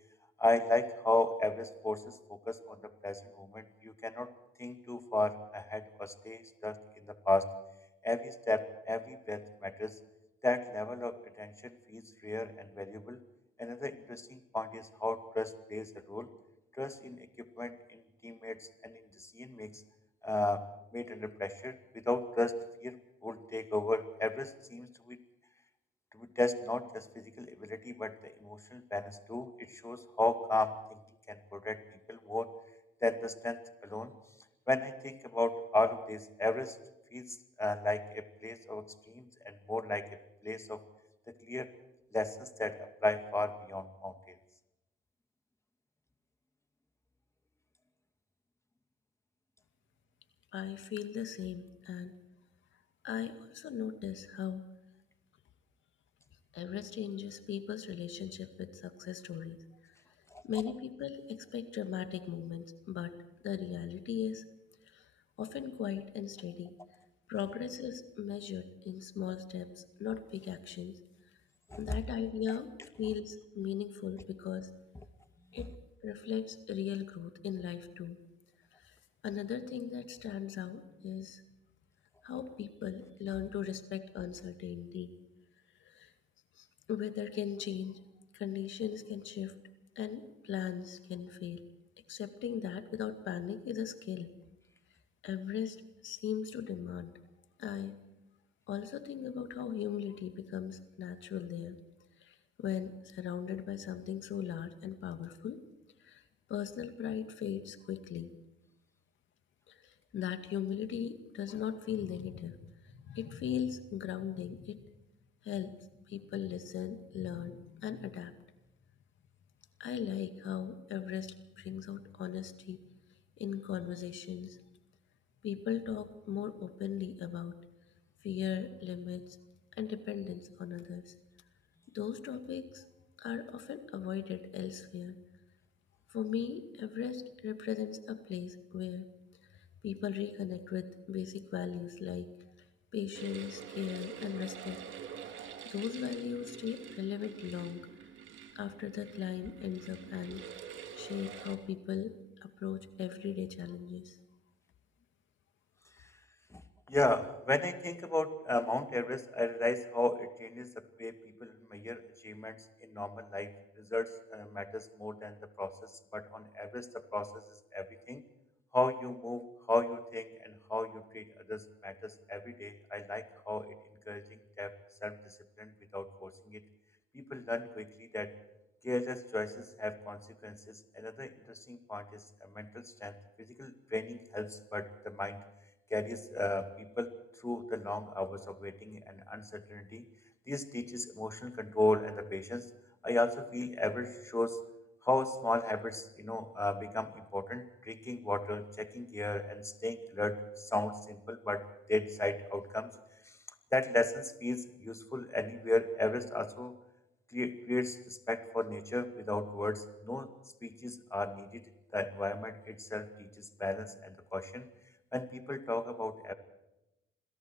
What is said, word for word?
I like how Everest courses focus on the present moment. You cannot think too far ahead or stay stuck in the past. Every step, every breath matters. That level of attention feels rare and valuable. Another interesting point is how trust plays a role. Trust in equipment, in teammates, and in decision makes uh, made under pressure. Without trust, fear would take over. Everest seems to be to test not just physical ability but the emotional balance too. It shows how calm thinking can protect people more than the strength alone. When I think about all of this, Everest feels uh, like a place of extremes and more like a place of the clear lessons that apply far beyond mountains. I feel the same, and I also notice how Everest changes people's relationship with success stories. Many people expect dramatic moments, but the reality is often quiet and steady. Progress is measured in small steps, not big actions. That idea feels meaningful because it reflects real growth in life too. Another thing that stands out is how people learn to respect uncertainty. Weather can change, conditions can shift, and plans can fail. Accepting that without panic is a skill Everest seems to demand. I also think about how humility becomes natural there. When surrounded by something so large and powerful, personal pride fades quickly. That humility does not feel negative, it feels grounding. It helps people listen, learn, and adapt. I like how Everest brings out honesty in conversations. People talk more openly about fear, limits, and dependence on others. Those topics are often avoided elsewhere. For me, Everest represents a place where people reconnect with basic values like patience, care, and respect. Those values stay relevant long after the climb ends up and shape how people approach everyday challenges. Yeah, when I think about uh, Mount Everest, I realize how it changes the way people measure achievements in normal life. Results uh, matters more than the process, but on Everest, the process is everything. How you move, how you think, and how you treat others matters every day. I like how it encouraging depth, self-discipline without forcing it. People learn quickly that careless choices have consequences. Another interesting point is uh, mental strength. Physical training helps, but the mind carries uh, people through the long hours of waiting and uncertainty. This teaches emotional control and the patience. I also feel average shows how small habits, you know, uh, become important. Drinking water, checking gear, and staying alert sound simple, but they decide outcomes. That lessons feels useful anywhere. Everest also crea- creates respect for nature without words. No speeches are needed. The environment itself teaches balance and the caution. When people talk about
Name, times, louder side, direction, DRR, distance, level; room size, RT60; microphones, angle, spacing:
voice 1, 0.4-4.3 4.6-6.8 7.1-7.5 8.0-10.0 10.4-13.2 13.6-16.3 16.8-19.8 20.2-20.6 20.9-22.5 22.8-25.2 26.1-30.7 31.3-31.8 32.1-32.5 33.0-34.1 34.7-36.8 37.1-40.1 40.4-40.8 41.3-41.7 42.1-44.1 60.3-60.4 71.7-72.0 156.5-156.6 156.9-160.7 161.0-161.1 161.4-163.5 163.8-165.7 166.1-166.9 167.1-167.4 167.7-168.2 168.7-173.7 174.1-174.2 174.6-174.7 175.0-175.2 175.6-176.6 177.1-178.3 178.8-183.1 183.6-185.4 185.9-187.1 187.4-190.1 190.5-192.7 193.0-194.6 195.0-201.6 201.9-202.9 203.3-203.4 203.7-206.8 207.3-210.3 210.6-211.7 211.9-214.7 215.1-216.3, left 2 dB, 15° left, 8 dB, 2.2 m, -35 dB
voice 2, 50.5-52.1 53.0-54.6 56.5-59.6 60.4-64.4 64.9-65.1 65.4-66.8 67.3-71.0 71.8-72.7 73.0-74.7 75.5-75.7 76.0-78.2 78.8-78.9 79.2-81.4 82.2-85.1 85.8-86.1 86.6-88.0 88.3-89.5 90.0-91.6 92.1-94.3 95.2-97.1 97.6-98.0 98.7-101.8 102.2-105.6 106.0-106.2 106.5-108.3 109.7-112.6 112.9-114.8 115.4-115.7 116.1-118.3 119.8-122.8 123.4-124.6 125.4-127.5 128.2-129.4 129.8-131.1 131.9-132.8 133.2-135.2 136.1-139.0 139.8-142.3 142.9-144.8 145.7-147.8 148.5-150.4 151.0-152.1 152.4-154.2, left 9 dB, 75° left, 9 dB, 2.2 m, -38 dB
sound 1, 143.1-151.6, right 8 dB, 80° right, 3.0 m, -47 dB
28.5 x 22.0 x 4.7 m, 0.90 s
cardioid pair, 90°, 20 cm